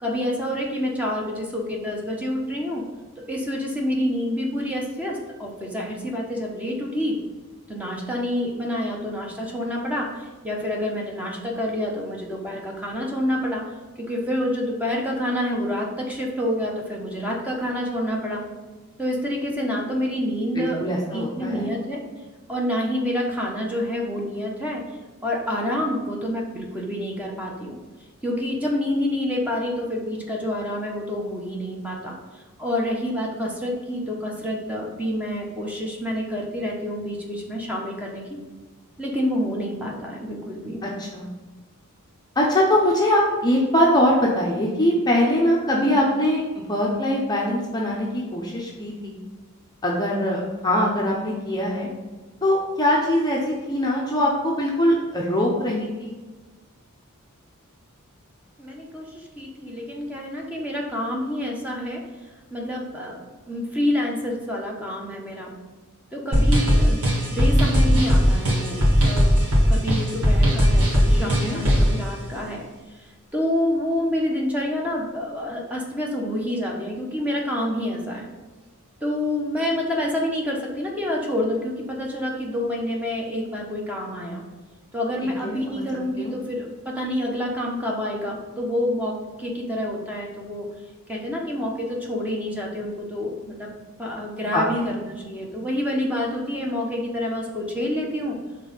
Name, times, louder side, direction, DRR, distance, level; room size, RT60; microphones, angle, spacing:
voice 1, 0.0-2.8 3.2-7.2 7.7-13.6 14.0-18.4 19.0-22.0 22.5-24.8 25.2-27.8 28.2-38.2 39.0-40.8 58.6-62.0 62.5-65.5 66.1-69.4 69.7-72.7 73.0-73.1 73.3-78.3 79.0-84.4 84.9-89.1 89.4-90.7 91.1-93.7 94.0-98.4, left 1 dB, 5° right, -2 dB, 1.0 m, -28 dB
voice 2, 20.5-21.7 40.8-41.3 42.4-49.2 49.8-51.9 52.4-56.2 71.2-71.6 85.4-85.8 86.2-86.4 94.5-94.6, left 1 dB, 20° left, -2 dB, 0.8 m, -22 dB
sound 1, 66.3-72.0, equal, 85° right, 1.6 m, -18 dB
5.5 x 3.7 x 5.5 m, 1.2 s
head